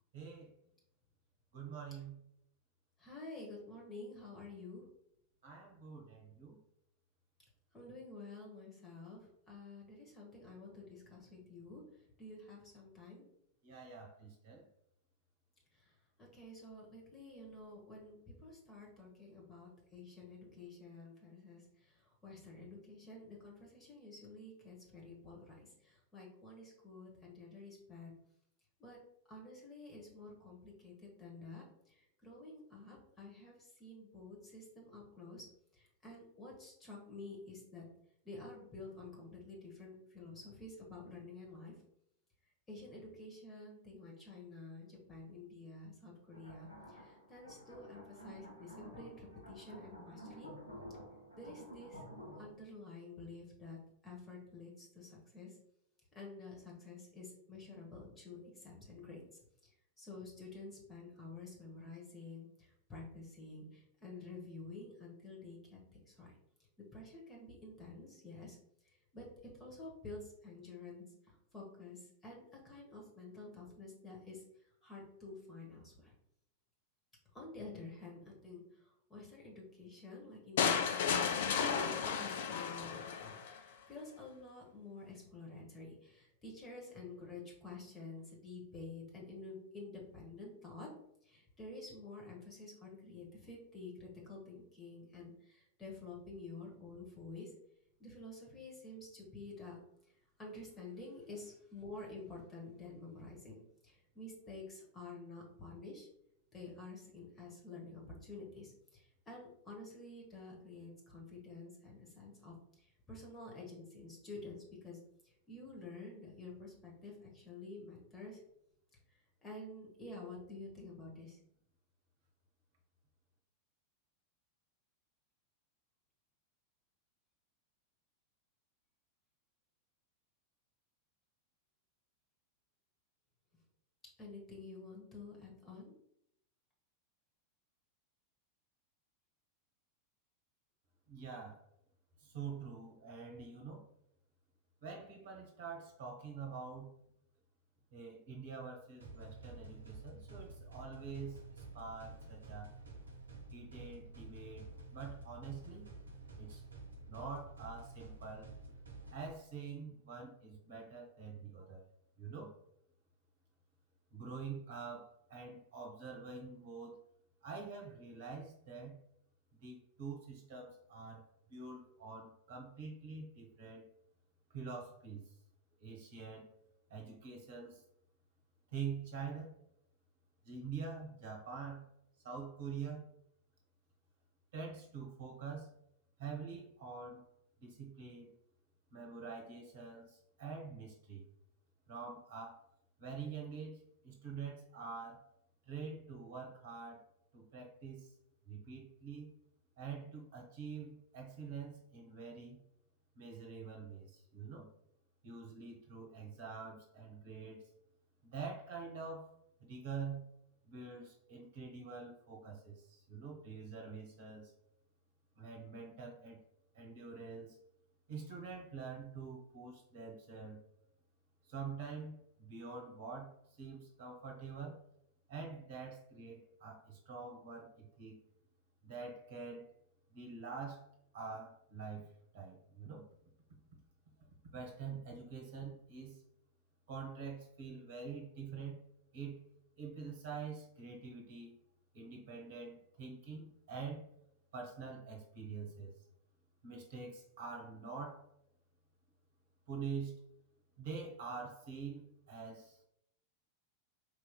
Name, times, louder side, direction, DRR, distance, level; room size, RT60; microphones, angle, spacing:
voice 1, 0.1-0.5 1.5-2.2 5.4-6.6 13.6-14.7 141.1-141.6 142.2-143.8 144.8-146.9 147.9-152.7 153.5-154.6 154.9-155.9 156.4-156.6 157.1-158.5 159.1-161.8 162.2-162.6 164.1-167.0 167.4-169.0 169.6-173.8 174.5-175.3 175.8-176.4 176.9-177.8 178.7-179.5 180.4-181.9 182.2-183.1 184.5-185.7 186.2-187.2 187.6-188.3 188.9-191.2 191.9-192.6 193.0-195.2 195.7-197.1 197.3-198.1 198.4-199.3 199.8-202.6 203.1-204.7 205.2-207.6 208.2-209.3 209.6-210.2 210.6-214.5 215.3-216.4 216.7-217.6 218.1-220.6 221.5-224.8 225.3-228.1 228.8-229.7 230.1-233.0 234.5-236.2 236.9-238.8 239.1-239.4 239.8-241.5 241.9-244.1 244.5-246.0 246.6-248.2 249.7-250.2 250.8-252.8, right 5 dB, 55° right, 1 dB, 1.0 m, -46 dB
voice 2, 3.0-4.8 7.7-11.8 12.2-13.2 15.7-15.9 16.2-28.1 28.8-29.0 29.3-35.5 35.7-37.9 38.2-41.7 42.7-50.5 51.3-52.0 52.4-53.8 54.0-55.6 56.1-59.2 60.0-66.3 66.9-68.6 69.1-69.3 69.6-71.0 71.5-74.4 74.8-76.1 77.3-78.6 79.1-90.9 91.2-97.5 98.0-99.8 100.4-106.1 106.5-115.0 115.2-118.4 119.4-121.4 134.2-135.9, left 3 dB, 20° left, -2 dB, 1.3 m, -50 dB
sound 1, 46.3-52.5, equal, 85° left, 0.7 m, -52 dB
sound 2, 80.6-83.6, left 6 dB, 60° left, 0.3 m, -33 dB
sound 3, 149.0-159.3, right 2 dB, 75° right, 0.5 m, -50 dB
4.5 x 3.0 x 2.2 m, 0.74 s
figure-of-eight pair, 90°, 0 cm